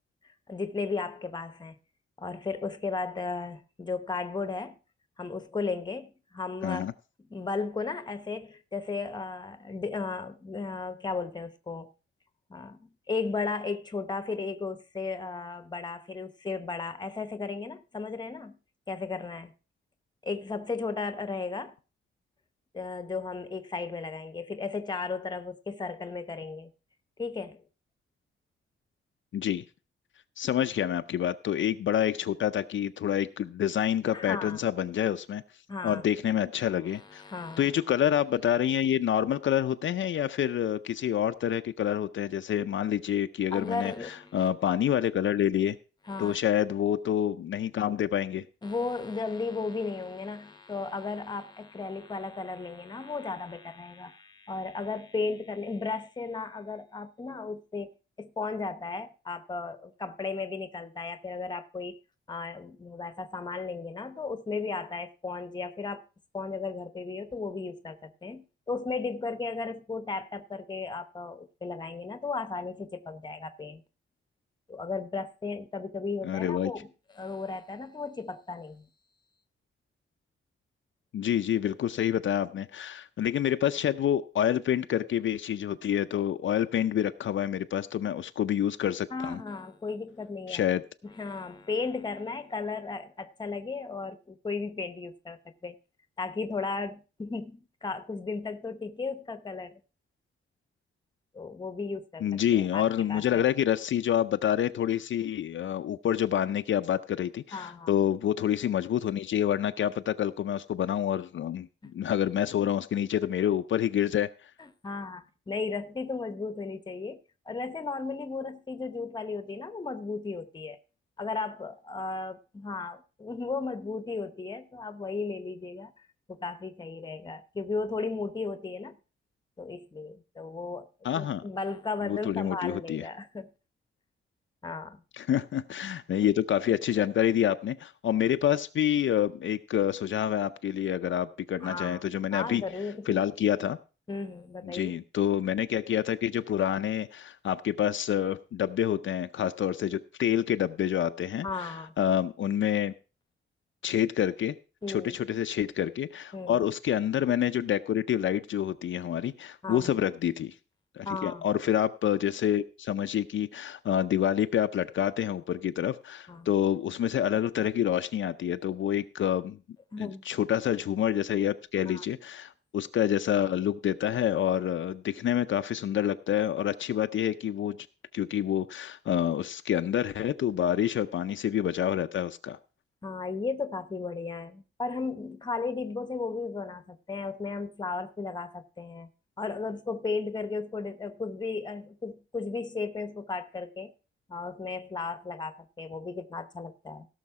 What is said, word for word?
जितने भी आपके पास हैं। और फिर उसके बाद अ, जो कार्डबोर्ड है हम उसको लेंगे। हम हाँ हाँ। बल्ब को ना ऐसे जैसे अ, डि- अ, अ, क्या बोलते हैं उसको, अ, एक बड़ा एक छोटा फिर एक उससे अ, बड़ा फिर उससे बड़ा, ऐसे ऐसे करेंगे ना, समझ रहे हैं ना कैसे करना है। एक सबसे छोटा रहेगा अ, जो हम एक साइड में लगाएंगे, फिर ऐसे चारों तरफ उसके सर्कल में करेंगे। ठीक है। जी, समझ गया मैं आपकी बात। तो एक बड़ा एक छोटा, ताकि थोड़ा एक डिजाइन का पैटर्न सा हाँ बन जाए उसमें और हाँ देखने में अच्छा लगे। तो ये हाँ। जो कलर आप बता रही हैं, ये नॉर्मल कलर होते हैं या फिर अ, किसी और तरह के कलर होते हैं? जैसे मान लीजिए कि अगर अगर मैंने अ, पानी वाले कलर ले लिए तो हाँ, शायद वो तो नहीं काम दे पाएंगे। वो जल्दी वो भी नहीं होंगे ना। तो अगर आप एक्रेलिक वाला कलर लेंगे ना वो ज़्यादा बेटर रहेगा। और अगर पेंट करने ब्रश से ना, अगर आप ना उससे स्पॉन्ज आता है, आप अ, कपड़े में भी निकलता है, या फिर अगर आप कोई अ, वैसा सामान लेंगे ना तो उसमें भी आता है स्पॉन्ज, या फिर आप स्पॉन्ज अगर घर पे भी हो तो वो भी यूज कर सकते हैं। तो उसमें डिप करके अगर इसको टैप टैप करके आप अ, उस पे लगाएंगे ना तो आसानी से चिपक जाएगा पेंट। तो अगर ब्रश से कभी कभी होता है अरे ना वाह। वो वो रहता है ना तो वो चिपकता नहीं है। जी जी, बिल्कुल सही बताया आपने। लेकिन मेरे पास शायद वो ऑयल पेंट करके भी एक चीज होती है, तो ऑयल पेंट भी रखा हुआ है मेरे पास, तो मैं उसको भी यूज कर सकता हाँ हूँ हाँ, कोई दिक्कत नहीं है। शायद। हाँ, पेंट करना है, कलर अच्छा लगे और कोई भी पेंट यूज कर सकते हैं, ताकि थोड़ा का, कुछ दिन तक तो टिके उसका कलर। तो वो भी यूज कर सकते हैं जी, और आपके मुझे पास लग है रहा है तो। कि रस्सी जो आप बता रहे हैं थोड़ी सी अ, ऊपर जो बांधने की आप बात कर रही थी, हाँ तो हाँ वो थोड़ी सी मजबूत होनी चाहिए, वरना क्या पता कल को मैं उसको बनाऊं और अम, अगर मैं सो रहा हूँ उसके नीचे तो मेरे ऊपर ही गिर जाए। हाँ, नहीं रस्सी तो मजबूत होनी चाहिए। और वैसे नॉर्मली वो रस्सी जो जूट वाली होती है ना वो मजबूत ही होती है। अगर आप आ, हाँ वो मजबूत ही होती है तो आप वही ले लीजिएगा। वो काफी सही रहेगा क्योंकि वो थोड़ी मोटी होती है ना, तो इसलिए तो वो हाँ हाँ, बल्ब का वो वजन थोड़ी मोटी संभाल होती लेगा। है। हाँ नहीं, ये तो काफी अच्छी जानकारी दी आपने। और मेरे पास भी अ, एक अ, सुझाव है आपके लिए, अगर आप भी करना चाहें तो, हाँ जो मैंने हाँ अभी जरूर। फिलहाल किया था। हम्म हम्म, जी, बताइए। तो मैंने क्या किया था कि जो पुराने आपके पास अ, डब्बे होते हैं, खासतौर से जो तेल के डब्बे जो आते हैं, हाँ। अ, उनमें छेद करके, छोटे हम्म छोटे से छेद करके, और हम्म। उसके अंदर मैंने जो डेकोरेटिव लाइट जो होती है हमारी, वो सब हाँ रख दी थी। ठीक है। हाँ और फिर आप अ, जैसे समझिए कि अ, दिवाली पे आप लटकाते हैं ऊपर की तरफ, हाँ। तो उसमें से अलग अलग तरह की रोशनी आती है, तो वो एक अ, हम्म, छोटा सा झूमर जैसा ये आप कह हाँ लीजिए, उसका जैसा लुक देता है, और दिखने में काफी सुंदर लगता है। और अच्छी बात यह है कि वो, क्योंकि वो अ, उसके अंदर है, तो बारिश और पानी से भी बचाव रहता है उसका। हाँ, ये तो काफी बढ़िया है। और हम खाली डिब्बों से वो भी बना सकते हैं, उसमें हम फ्लावर्स भी लगा सकते हैं। और अगर उसको पेंट करके उसको डि- कुछ भी अ, कुछ कुछ भी शेप में उसको काट करके अ, उसमें फ्लावर्स लगा सकते हैं, वो भी कितना अच्छा लगता है।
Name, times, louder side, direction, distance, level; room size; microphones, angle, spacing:
voice 1, 0.5-1.8 2.2-4.8 5.2-6.9 7.3-11.9 12.5-18.6 18.9-19.5 20.2-21.8 22.7-26.7 27.2-27.6 34.1-34.6 35.7-36.1 37.1-37.7 43.5-44.5 46.1-46.4 48.6-57.9 58.2-62.0 62.3-66.0 66.3-73.8 74.7-78.9 89.1-90.6 91.0-95.7 96.2-99.7 101.3-103.4 107.5-107.9 111.8-111.9 112.6-112.7 114.6-117.2 117.5-120.8 121.2-125.9 126.3-129.0 129.6-130.9 131.1-133.5 134.6-135.0 141.6-142.0 142.3-143.2 144.1-145.0 151.4-151.9 154.8-155.2 156.3-156.6 159.6-160.0 161.0-161.5 166.3-166.5 169.9-170.2 171.8-172.0 183.0-189.1 189.4-193.9 194.3-197.1, left 4 dB, 20° left, 0.9 m, -35 dB
voice 2, 6.6-6.9 29.3-29.6 30.4-35.4 35.8-37.2 37.6-43.9 44.3-45.8 46.2-48.5 76.2-76.7 81.1-89.4 90.5-90.8 102.2-111.7 111.9-114.3 131.0-131.4 132.0-133.1 135.2-142.6 143.1-143.8 144.6-152.9 153.8-154.6 154.9-160.5 161.0-169.6 170.0-177.8 178.1-182.6, left 10 dB, 65° left, 0.5 m, -27 dB
16.5 x 6.5 x 4.7 m
wide cardioid pair, 180°, 21 cm